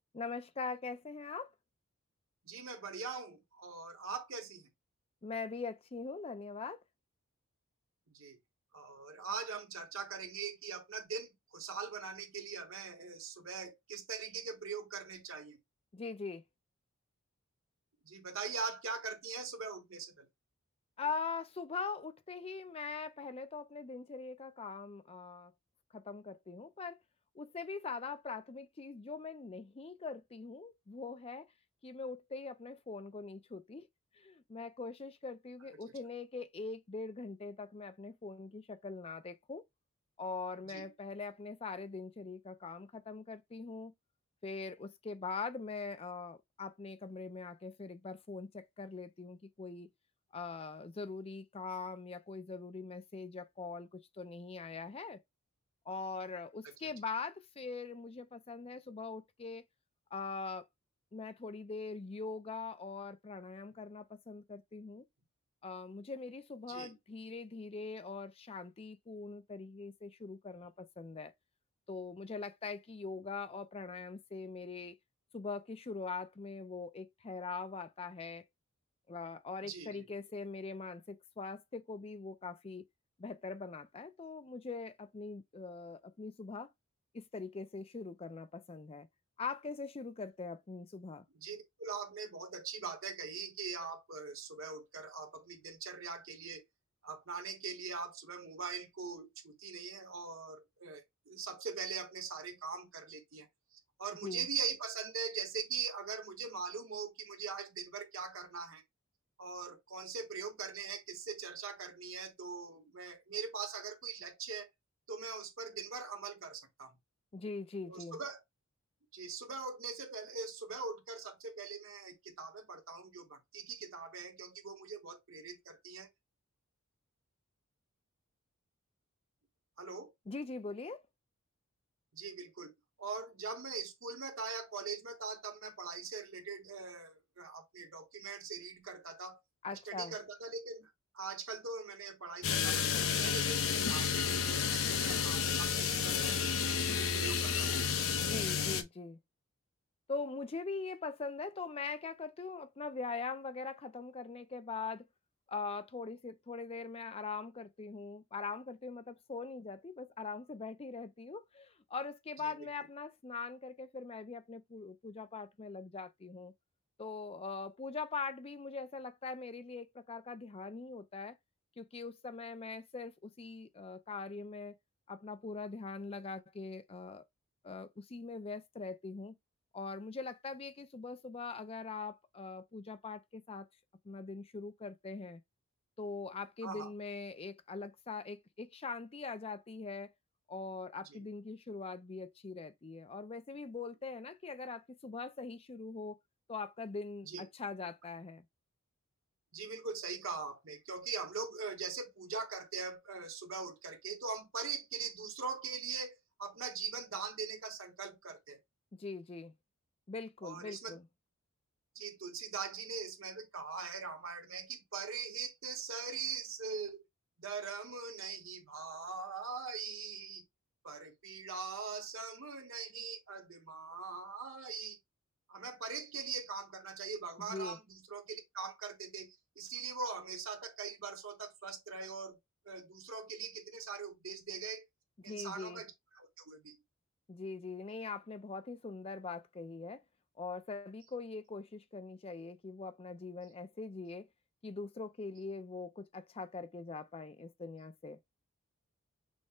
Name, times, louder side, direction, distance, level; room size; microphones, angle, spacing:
voice 1, 0.1-1.5 5.2-6.8 15.9-16.4 21.0-25.5 25.9-27.0 27.3-31.5 31.8-33.9 34.2-39.6 40.2-43.9 44.4-49.9 50.3-55.2 55.9-59.6 60.1-60.7 61.1-65.0 65.6-71.3 71.9-75.0 75.3-78.4 79.1-82.8 83.2-86.7 87.1-89.1 89.4-91.3 104.2-104.5 117.3-118.2 130.3-131.0 139.6-140.1 148.2-149.2 150.1-155.1 155.5-166.5 167.0-171.4 171.8-174.7 175.1-177.2 177.6-179.4 179.7-183.7 184.0-185.4 186.0-190.1 190.5-196.2 196.5-198.5 209.0-209.5 210.1-211.0 227.4-227.8 235.2-235.8 237.3-240.0 240.4-244.3 244.6-248.2, left 4 dB, 25° left, 0.4 m, -42 dB
voice 2, 2.4-4.7 8.1-8.4 8.7-15.6 18.0-20.3 35.7-35.8 40.7-40.9 56.6-56.7 66.7-66.9 79.6-80.1 91.3-96.6 97.0-103.5 103.7-108.8 109.4-114.7 115.1-117.0 117.9-118.4 119.1-126.1 129.8-130.1 132.1-132.7 133.0-139.4 139.7-146.4 147.0-147.7 162.4-162.7 186.6-186.9 191.0-191.3 197.2-197.4 199.5-206.1 206.4-208.6 210.4-211.0 211.9-217.0 217.4-220.4 220.8-225.0 225.5-232.4 232.7-234.8 235.2-236.8, right 5 dB, 65° right, 1.1 m, -42 dB
sound 1, 142.4-148.8, left 6 dB, 70° left, 0.8 m, -31 dB
6.3 x 2.1 x 3.6 m
head